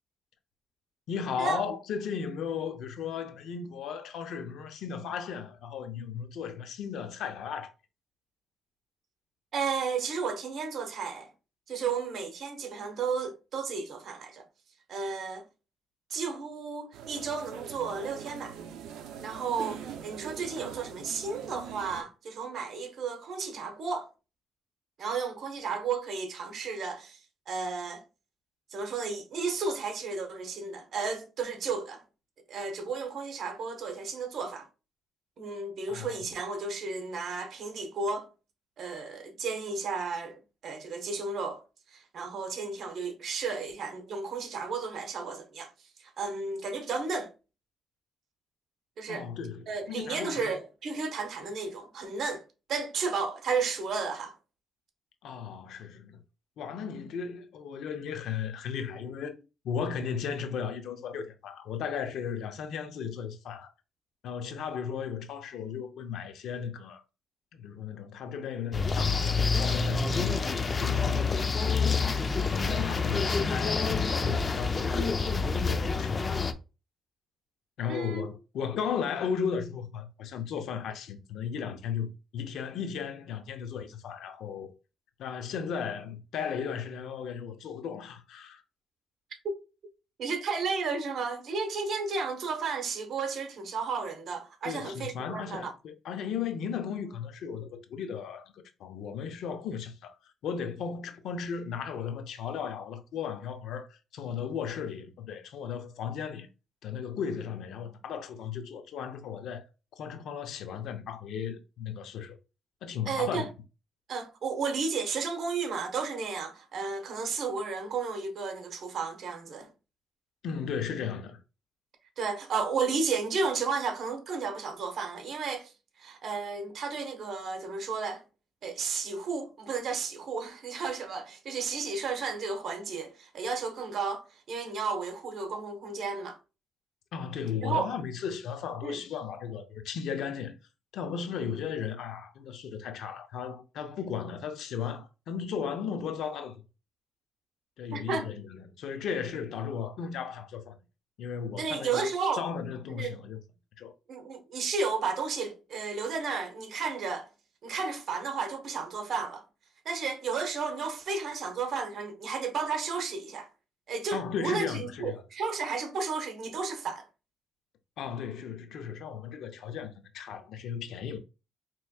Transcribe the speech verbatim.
你好，Hello，最近有没有，比如说你们英国超市有没有什么新的发现？然后你有没有做什么新的菜肴呀？呃，其实我天天做菜，就是我每天基本上都都自己做饭来着，呃，几乎一周能做六天吧。然后，呃你说最近有做什么新的话，就是我买了一个空气炸锅，然后用空气炸锅可以尝试着，呃，怎么说呢？那些素材其实都是新的，呃，都是旧的，呃，只不过用空气炸锅做一下新的做法。嗯，比如说以哦，前我就是拿平底锅，呃，煎一下呃这个鸡胸肉，然后前几天我就试了一下，用空气炸锅做出来效果怎么样？嗯，感觉比较嫩，就是哦，对，呃空气里面都炸锅是是 Q Q 弹弹的那种，很嫩，但确保它是熟了的哈。哦，是是是，哇，那你这个，我觉得你很很厉害，因为我肯定坚持不了一周做六天饭，我大概是两三天自己做一次饭，然后其他比如说有超市，我就会买一些那个，比如说那种他这边有那种呃优质呃中超就基本上会会买那种呃杂货，然后自己做。然后嗯，我我刚来欧洲的时候，好好像做饭还行，可能一两天就一天一天两天就做一次饭。然后，但现在待了一段时间，我感觉我做不动了。你是太累了是吗？因为天天这样做饭洗锅其实挺消耗人的，而且对，很费时挺烦，而且间的。对，而且因为您的公寓可能是有那个独立的那个厨房，我们是要共享的。我得哐哧哐哧拿着我的什么调料呀，我的锅碗瓢盆儿，从我的卧室里，不对，从我的房间里的那个柜子上面，然后拿到厨房去做，做完之后我再哐哧哐啷洗完再拿回那个宿舍，那挺麻哎，对，烦的。嗯，我我理解，学生公寓嘛，都是那样，嗯，可能四五个人共用一个那个厨房这样子。嗯，对，是这样的。对，呃，我理解你这种情况下可能更加不想做饭了，因为，呃，他对那个怎么说呢？呃，洗护不能叫洗护，那叫什么？就是洗洗涮涮这个环节，呃要求更高，因为你要维护这个公共空间嘛。啊，对，我的话，然后，每次洗完饭，我都习嗯惯把这个就是清洁干净。但我们宿舍有些人啊，真的素质太差了，他他不管的，他洗完，他做完那么多脏，他都不管，这有意思的就是，所以这也是导致我更加不想做饭的，因为我看对，有的那个时候脏的这东西，我就很难受。你你你室友把东西呃留在那儿，你看着你看着烦的话就不想做饭了。但是有的时候你又非常想做饭的时候，你还得帮他收拾一下。呃，就啊，对，无论是你是这样的，是这样的。收拾还是不收拾，你都是烦。啊，对，就是就是像我们这个条件可能差，那是因为便宜嘛。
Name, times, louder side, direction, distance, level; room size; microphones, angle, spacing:
voice 1, 1.1-7.7 35.9-36.1 49.1-50.5 55.2-56.2 56.6-59.4 59.6-63.7 64.2-67.0 67.5-72.1 72.5-76.2 77.8-84.7 85.2-88.6 94.6-106.5 106.8-109.7 110.0-112.4 112.8-113.4 120.4-121.4 137.1-140.5 140.9-146.6 147.8-150.8 151.2-153.4 153.8-153.9 164.1-165.2 168.0-171.2, left 7 dB, 80° left, 0.6 m, -36 dB
voice 2, 9.5-11.3 11.7-14.4 14.9-15.5 16.1-18.6 19.2-24.1 25.0-27.2 27.5-28.0 28.7-32.0 32.5-34.7 35.4-38.3 38.8-41.6 41.9-45.7 46.2-47.3 49.0-49.3 49.7-52.4 52.7-54.3 77.9-78.3 90.2-95.7 113.0-113.5 114.1-119.7 122.2-125.7 126.0-128.2 128.6-136.4 137.6-137.9 138.8-139.0 147.9-148.3 151.6-152.4 153.0-153.1 154.1-157.3 157.6-159.4 159.8-163.5 163.9-167.1, right 4 dB, 65° right, 1.0 m, -33 dB
sound 1, 16.9-22.0, right 8 dB, 90° right, 0.5 m, -42 dB
sound 2, 68.7-76.5, left 4 dB, 35° left, 0.5 m, -27 dB
4.3 x 3.0 x 2.3 m
cardioid pair, 90°, 0 cm